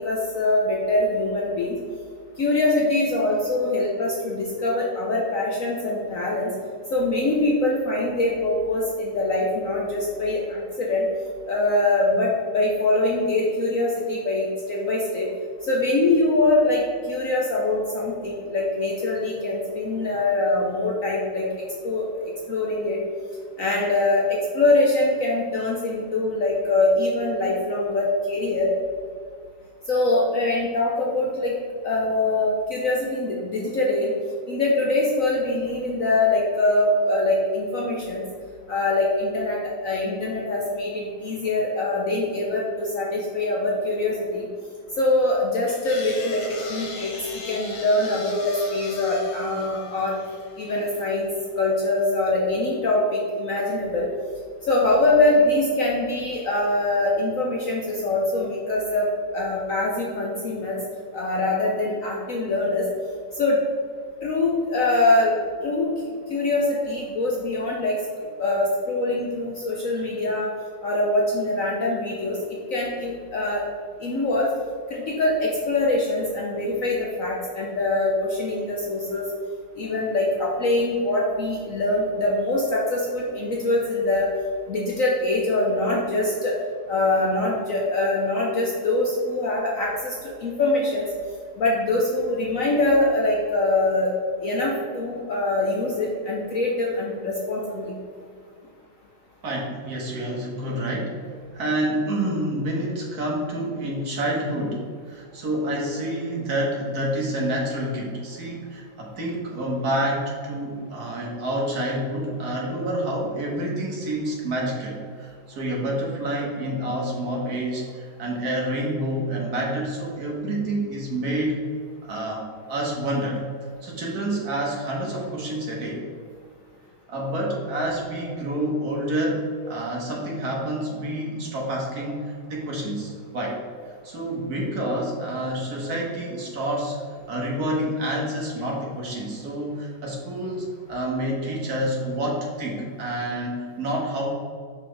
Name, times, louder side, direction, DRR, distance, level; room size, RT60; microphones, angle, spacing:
voice 1, 0.0-1.8 2.4-6.5 6.9-11.1 11.5-15.3 15.6-21.5 21.8-22.2 22.5-23.0 23.6-28.7 29.9-31.5 31.8-34.1 34.5-38.2 38.7-44.5 45.0-50.2 50.6-51.3 51.6-54.1 54.7-59.1 59.3-60.8 61.1-62.8 63.4-63.6 64.2-65.4 65.6-65.9 66.3-68.0 68.4-70.5 70.8-73.6 74.0-74.5 74.9-79.2 79.8-84.3 84.7-86.5 86.9-91.1 91.6-94.1 94.4-97.9, left 2 dB, 55° left, -3 dB, 1.1 m, -23 dB
sound 1, 45.7-51.0, left 3 dB, 75° left, 1.7 m, -39 dB
voice 2, 99.4-121.6 122.0-123.4 123.8-126.0 127.1-133.6 134.0-137.0 137.3-144.3, right 1 dB, 55° right, -2 dB, 1.8 m, -28 dB
6.0 x 5.9 x 3.4 m, 2.1 s
omnidirectional pair, 1.9 m